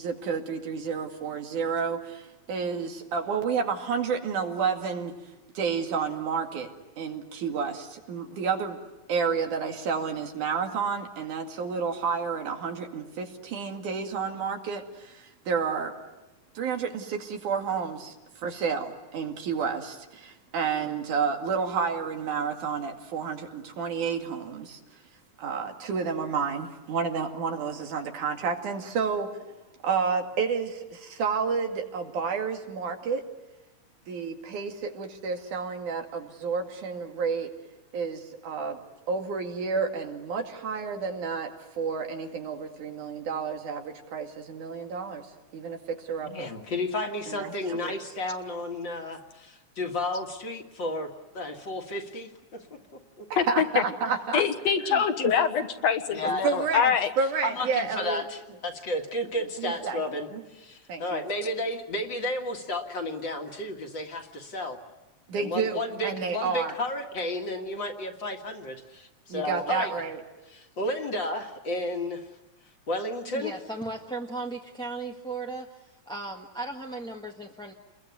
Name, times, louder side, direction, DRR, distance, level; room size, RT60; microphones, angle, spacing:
voice 1, 0.0-5.1 5.6-8.8 9.1-15.9 16.6-24.8 25.4-29.3 29.8-33.2 34.1-37.5 37.9-38.8 39.1-41.5 41.8-45.3 45.5-46.5 47.3-47.9 53.5-54.4 54.9-55.3 56.4-58.2 59.4-60.0 60.3-60.4 60.9-61.2 65.3-66.7 69.3-70.2, right 5 dB, 85° right, 4 dB, 3.7 m, -30 dB
voice 2, 46.2-52.8 53.2-53.3 56.1-56.6 57.4-64.8 65.3-69.9 70.5-72.3 72.9-73.5, left 1 dB, 40° left, 4 dB, 2.3 m, -32 dB
voice 3, 53.4-53.8 54.3-57.1, left 7 dB, 65° left, 6 dB, 2.4 m, -24 dB
voice 4, 73.3-77.7, right 2 dB, 5° left, 0 dB, 0.9 m, -36 dB
29.0 x 22.0 x 9.4 m, 1.1 s
omnidirectional pair, 3.4 m